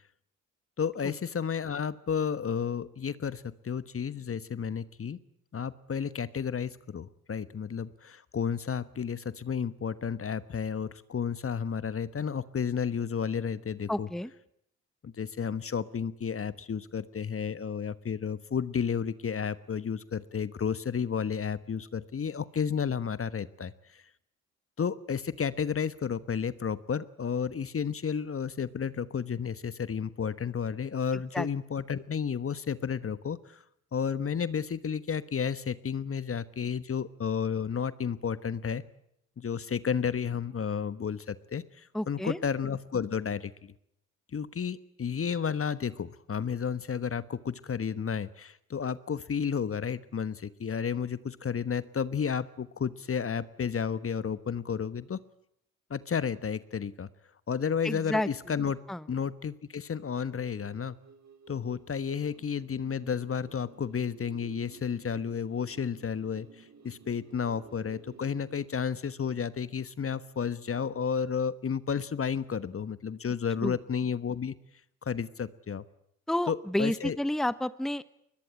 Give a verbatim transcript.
तो हुँ, ऐसे समय आप अ, ये कर सकते हो चीज़ जैसे मैंने की, आप पहले कैटेगराइज़ करो, राइट? मतलब कौन-सा आपके लिए सच में इम्पोर्टेंट ऐप है और कौन-सा हमारा रहता है ना ऑकेज़नल यूज़ वाले रहते हैं देखो। ओके। जैसे हम शॉपिंग के ऐप्स यूज़ करते हैं अ, या फिर फूड डिलीवरी के ऐप यूज़ करते हैं, ग्रोसरी वाले ऐप यूज़ करते हैं, ये ओकेज़नल हमारा रहता है। तो ऐसे कैटेगराइज़ करो पहले प्रॉपर और एसेंशियल अ, सेपरेट रखो, जो नेसेसरी इम्पोर्टेंट वाले और जो एग्ज़ैक्टली। इम्पोर्टेंट नहीं है वो सेपरेट रखो। और मैंने बेसिकली क्या किया है सेटिंग में जाके जो अ, नॉट इम्पोर्टेंट है, जो सेकेंडरी हम अ, बोल सकते हैं, उनको ओके। टर्न ऑफ कर दो डायरेक्टली। क्योंकि ये वाला देखो, अमेज़न से अगर आपको कुछ खरीदना है तो आपको फ़ील होगा राइट मन से कि अरे मुझे कुछ खरीदना है, तभी आप खुद से ऐप पे जाओगे और ओपन करोगे तो अच्छा रहता है एक तरीका। अदरवाइज़ अगर इसका एग्ज़ैक्टली। नोट हाँ। नोटिफ़िकेशन ऑन रहेगा ना, तो होता ये है कि ये दिन में दस बार तो आपको भेज देंगे, ये सेल चालू है, वो सेल चालू है, इस पे इतना ऑफ़र है, तो कहीं न कहीं चांसेस हो जाते हैं कि इसमें आप फँस जाओ और इम्पल्स बाइंग कर दो, मतलब जो ट्रू। ज़रूरत नहीं है वो भी खरीद सकते हो आप। तो तो ऐसे बेसिकली आप अपने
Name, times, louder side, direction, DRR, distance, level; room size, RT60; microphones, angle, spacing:
voice 1, 0.8-5.2 5.5-14.1 15.0-24.0 24.8-33.6 33.9-38.8 39.4-43.7 44.3-55.2 55.9-57.1 57.5-58.8 59.1-61.0 61.5-74.5 75.0-75.8 76.5-77.2, left 7 dB, 40° left, 16 dB, 1.3 m, -32 dB
voice 2, 13.9-14.3 31.3-31.5 41.9-42.4 57.8-58.3 58.9-59.0 73.6-73.8 76.3-78.1, left 1 dB, ahead, 16 dB, 1.1 m, -30 dB
sound 1, 59.9-68.7, right 6 dB, 45° right, 3.9 m, -53 dB
21.5 x 21.0 x 9.9 m, 0.75 s
hypercardioid pair, 50°, 36 cm